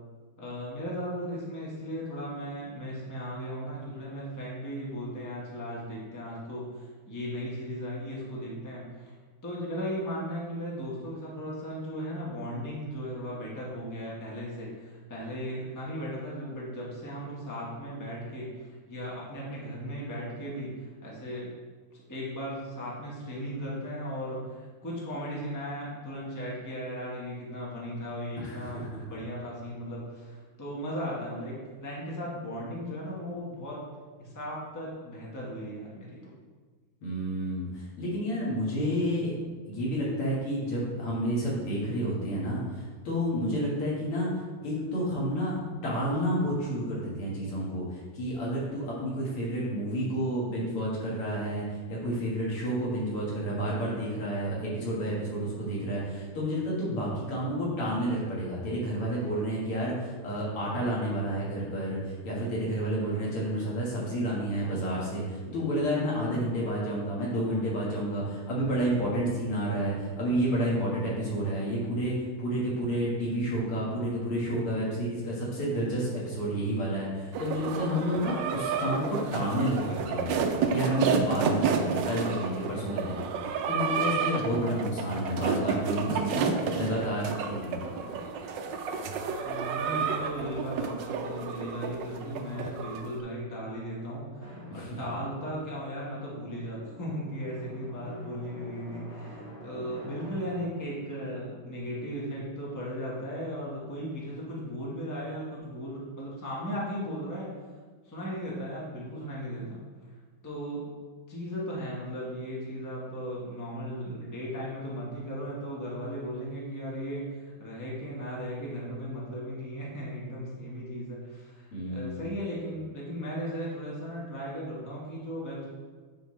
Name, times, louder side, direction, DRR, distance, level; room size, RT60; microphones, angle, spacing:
voice 1, 0.4-9.1 9.4-21.5 21.9-33.8 34.2-36.2 82.1-82.5 89.4-107.5 108.0-109.8 110.4-110.8 111.3-125.7, equal, 10° left, -5 dB, 1.0 m, -37 dB
voice 2, 28.4-29.0 37.0-39.4 39.7-44.3 44.6-45.6 45.8-80.4 80.7-88.0 94.7-94.9 121.7-122.3, equal, 80° left, -6 dB, 2.7 m, -30 dB
sound 1, 77.3-93.1, right 6 dB, 70° right, 1.1 m, -31 dB
Drum, 94.4-102.7, left 1 dB, 25° right, 2.3 m, -47 dB
9.1 x 4.5 x 3.3 m, 1.5 s
omnidirectional pair, 2.4 m